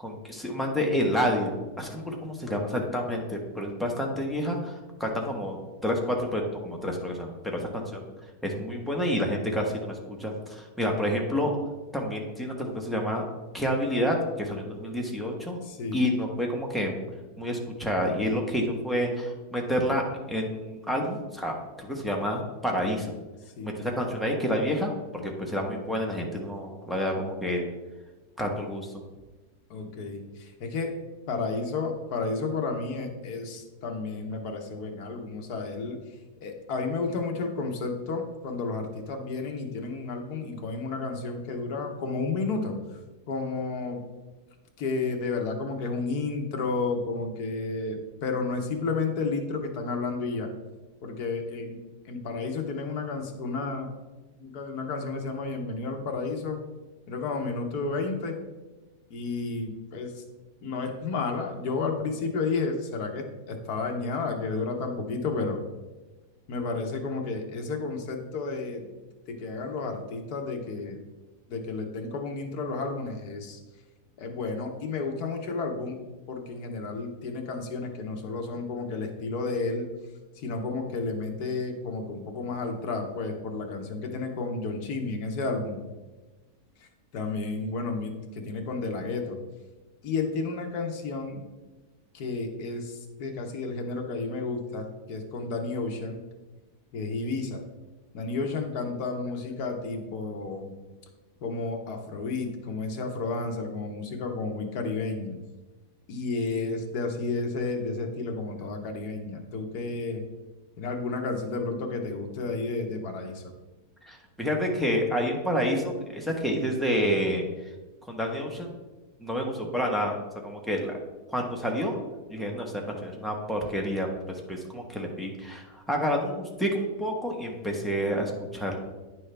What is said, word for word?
con que se man de Eladio, así que no me acuerdo cómo se llama exactamente, pero es bastante vieja, canta como tres, cuatro, pero no como tres personas, pero esa canción es muy buena y la gente casi no la escucha. Mira, por ejemplo, también tiene otra canción que se llama ¿Qué habilidad? Que salió en dos mil dieciocho Sí. y no fue como que muy escuchada, y él lo que hizo fue meterla en un álbum, o sea, creo que se llama Paraíso. Sí. Metió esa canción ahí que era vieja, porque pues era muy buena y la gente no la había como que tanto el gusto. Ok. Es que Paraíso, Paraíso para mí es, es también me parece buen álbum. O sea, él, eh, a mí me gusta mucho el concepto cuando los artistas vienen y tienen un álbum y cogen una canción que dura como un minuto, como que de verdad como que es un intro, como que, pero no es simplemente el intro que están hablando y ya, porque en, en Paraíso tienen una, canción una, una canción que se llama Bienvenido al Paraíso, creo que como minuto veinte y pues no es mala. Yo al principio dije, ¿será que está dañada, que dura tan poquito? Pero me parece como que ese concepto de, de que hagan los artistas, de que, de que les den como un intro a los álbumes es, es bueno. Y me gusta mucho el álbum porque en general tiene canciones que no solo son como que el estilo de él, sino como que le mete como que un poco más al trap, pues por la canción que tiene con John Chimmy en ese álbum. También, bueno, que tiene con De La Ghetto. Y él tiene una canción que es de casi del género que a mí me gusta, que es con Danny Ocean, que es Ibiza. Danny Ocean canta música tipo como afrobeat, como ese afrodancer, como música como muy caribeña. Y es de así, de ese, de ese estilo, como toda caribeña. ¿Tú qué, tienes alguna canción de pronto que te guste de ahí de, de Paraíso? Fíjate que ahí en Paraíso, esa que dices de con Danny Ocean, no me gustó para nada. O sea, como que la- cuando salió, dije, no, esta canción es una porquería. Después como que le vi agarrando un gustico un poco y empecé a escucharla.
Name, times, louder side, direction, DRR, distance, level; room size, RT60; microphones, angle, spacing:
voice 1, 0.0-8.1 8.4-11.6 11.9-13.2 13.5-15.6 15.9-17.0 17.4-23.1 23.6-27.6 28.4-28.9 114.0-117.4 118.1-118.7 119.2-120.2 120.4-121.0 121.3-122.0 122.3-124.1 124.5-128.8, equal, ahead, 0 dB, 0.8 m, -29 dB
voice 2, 2.4-2.9 15.6-16.0 23.6-23.8 29.7-30.9 31.3-36.0 36.4-42.8 43.3-44.0 44.8-50.5 51.0-51.8 52.0-53.9 54.4-56.6 57.1-58.4 59.1-60.2 60.6-65.6 66.5-68.9 69.3-71.0 71.5-73.6 74.2-76.0 76.3-79.9 80.4-85.8 86.8-89.4 90.0-91.4 92.1-96.2 96.9-97.6 98.1-100.8 101.4-105.4 106.1-110.2 110.8-113.5, left 3 dB, 75° left, 3 dB, 1.5 m, -32 dB
9.4 x 6.2 x 3.3 m, 1.2 s
omnidirectional pair, 1.7 m